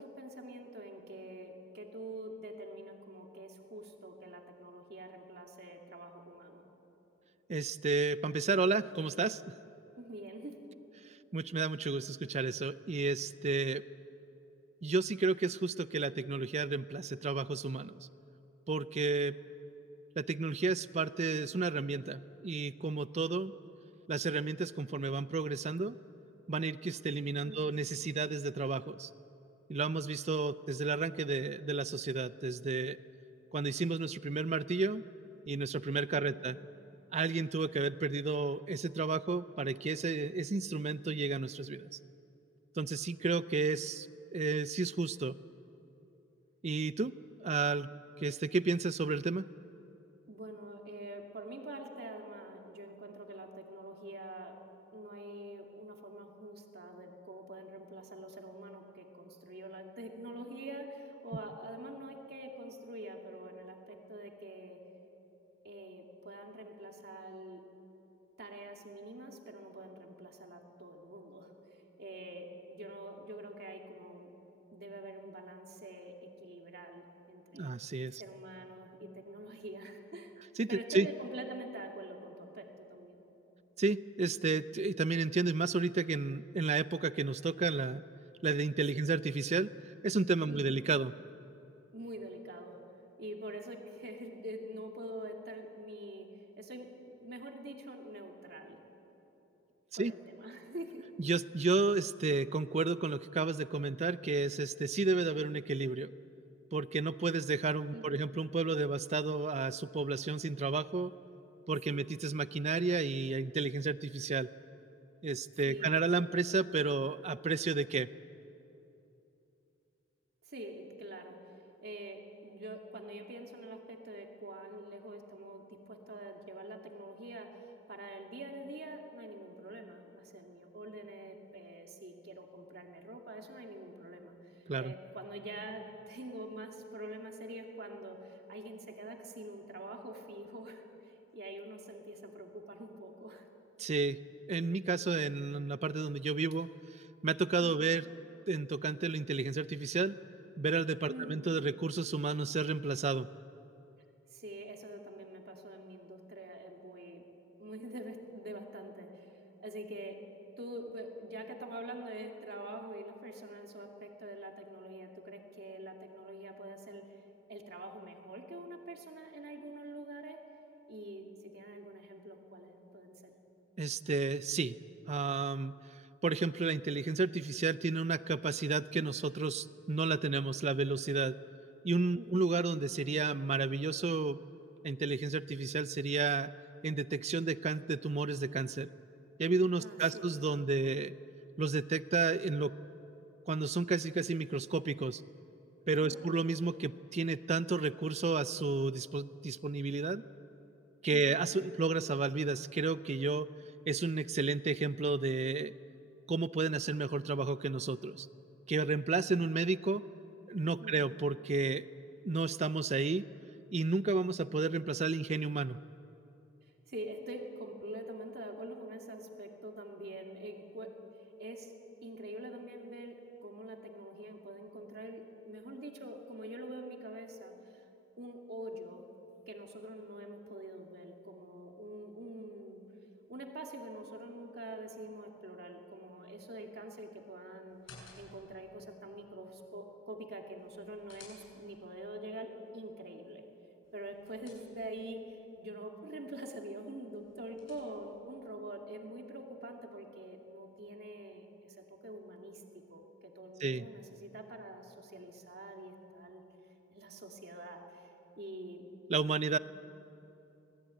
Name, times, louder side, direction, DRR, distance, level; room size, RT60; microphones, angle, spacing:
voice 1, 0.0-6.7 10.0-10.6 27.4-27.7 30.5-30.6 36.1-36.4 50.3-54.6 54.9-64.8 65.6-67.6 68.4-71.5 72.0-74.3 74.7-77.7 78.2-80.3 80.7-83.2 88.9-89.1 90.5-90.8 91.9-92.8 93.2-98.8 99.9-101.1 107.9-108.2 111.9-112.0 115.6-116.0 120.5-143.5 147.6-147.9 151.1-151.5 154.3-157.2 157.6-160.2 160.6-167.1 167.5-170.4 170.9-173.4 182.1-182.4 189.8-190.3 196.0-196.4 201.1-201.3 210.8-211.1 216.9-221.7 222.0-227.8 228.2-229.0 229.5-232.8 233.3-237.8 238.2-243.4 243.9-252.6 252.9-256.4 256.9-258.1 258.4-258.9, right 1 dB, 55° right, 3 dB, 2.5 m, -46 dB
voice 2, 7.5-9.4 11.3-13.8 14.8-17.9 18.7-19.4 20.2-23.5 24.1-26.0 26.5-29.1 29.7-33.0 33.5-35.0 35.5-36.6 37.1-41.9 42.8-44.1 44.3-45.4 46.6-47.1 47.4-47.9 48.2-49.5 77.5-78.2 80.6-81.1 83.8-88.0 88.4-89.7 90.0-91.1 99.9-100.1 101.2-106.1 106.7-111.1 111.7-114.5 115.2-118.1 134.7-134.9 143.8-144.2 144.5-146.7 147.2-148.0 148.5-150.2 150.6-153.3 173.8-174.8 175.1-175.7 176.2-181.4 181.8-184.4 184.8-186.5 186.8-188.9 189.4-191.1 191.6-192.7 193.5-195.2 195.9-200.2 201.0-203.5 203.9-205.7 206.3-208.3 208.7-210.0 210.5-211.8 212.2-213.3 213.7-215.8 253.6-253.9 259.1-259.6, right 4 dB, 35° right, 16 dB, 0.5 m, -32 dB
sound 1, 237.7-238.6 240.6-241.9 243.8-245.1 247.1-248.2, left 3 dB, 90° left, 7.3 m, -57 dB
26.0 x 19.5 x 9.3 m, 3.0 s
head